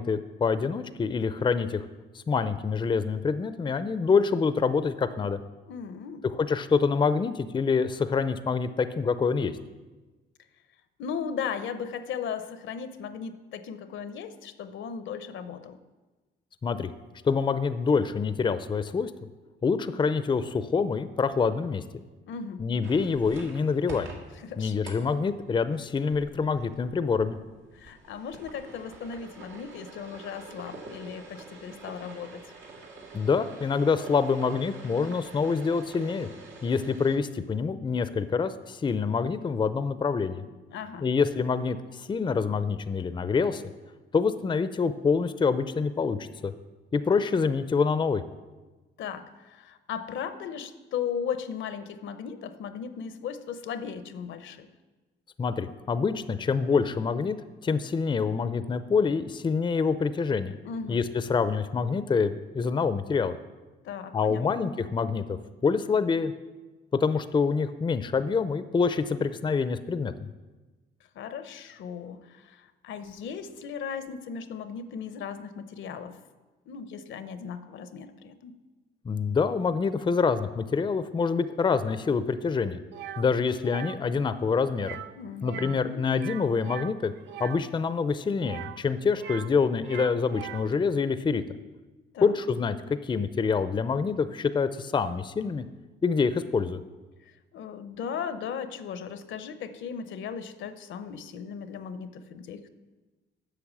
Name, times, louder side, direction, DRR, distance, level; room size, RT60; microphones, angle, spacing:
voice 1, 0.0-1.9 2.1-5.4 6.2-9.6 16.6-16.9 17.2-19.1 19.6-21.8 22.6-24.1 24.6-27.4 33.1-36.3 36.6-40.4 41.0-43.6 44.1-46.5 46.9-48.2 55.4-57.4 57.6-60.5 60.9-63.4 64.1-66.3 66.9-70.1 79.0-82.8 83.2-85.0 85.4-87.1 87.4-91.4 92.2-95.6 96.0-96.8, left 5 dB, 25° left, 12 dB, 0.5 m, -26 dB
voice 2, 5.7-6.2 11.0-15.8 22.3-22.7 24.4-24.8 27.7-32.4 40.7-41.1 49.0-54.7 60.6-61.0 63.8-64.6 71.1-76.2 76.7-78.5 85.2-86.0 92.1-92.4 97.2-102.7, left 7 dB, 75° left, 11 dB, 0.7 m, -37 dB
sound 1, 22.8-37.2, right 3 dB, 85° right, 1.9 m, -47 dB
sound 2, 82.9-83.2 83.6-84.0 84.7-85.1 85.4-85.8 86.1-87.6 88.4-89.5 89.8-90.7, right 11 dB, 70° right, 0.5 m, -40 dB
8.3 x 5.9 x 7.3 m, 1.2 s
cardioid pair, 90°, 20 cm